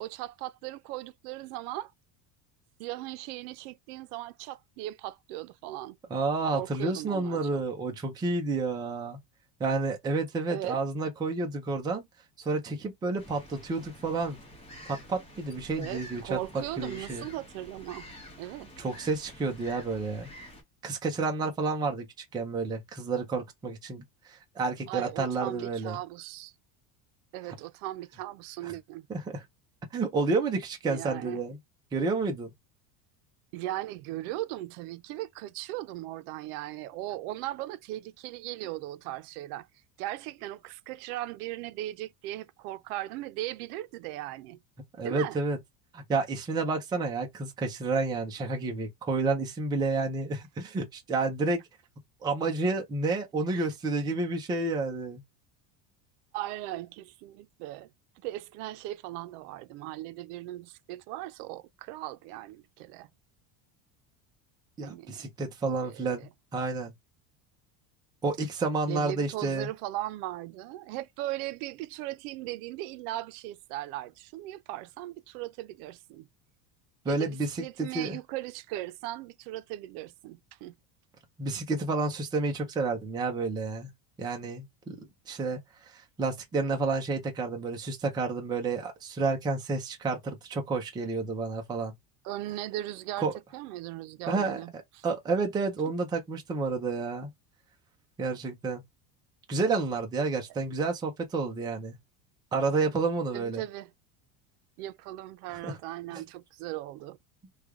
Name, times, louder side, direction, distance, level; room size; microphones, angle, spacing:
voice 1, 0.0-1.9 2.8-6.0 6.5-7.6 10.5-10.8 15.8-18.1 18.4-18.7 24.9-26.5 27.3-29.1 30.9-31.4 33.5-39.7 40.0-44.6 45.0-45.4 53.5-53.6 56.3-57.9 58.2-63.1 64.8-65.3 65.8-66.3 68.9-76.3 77.1-80.7 92.2-95.0 103.3-103.9 104.8-107.2, right 15 dB, 80° right, 0.6 m, -38 dB
voice 2, 6.1-9.2 9.6-12.0 12.4-14.4 14.9-16.4 16.8-17.3 18.8-20.3 20.8-22.1 22.3-26.0 28.6-28.7 29.1-29.4 29.9-31.6 31.9-32.5 45.0-45.6 45.9-51.6 52.2-55.2 64.8-66.9 68.2-69.7 77.0-78.2 81.4-83.9 84.2-85.0 85.3-85.6 85.9-91.9 93.2-93.3 94.3-94.6 95.0-97.3 98.2-98.8 99.5-102.0 102.5-103.6 105.6-105.8, right 3 dB, 10° right, 0.4 m, -30 dB
sound 1, 13.2-20.6, equal, 15° left, 0.9 m, -48 dB
3.2 x 2.3 x 3.5 m
cardioid pair, 165°, 45 cm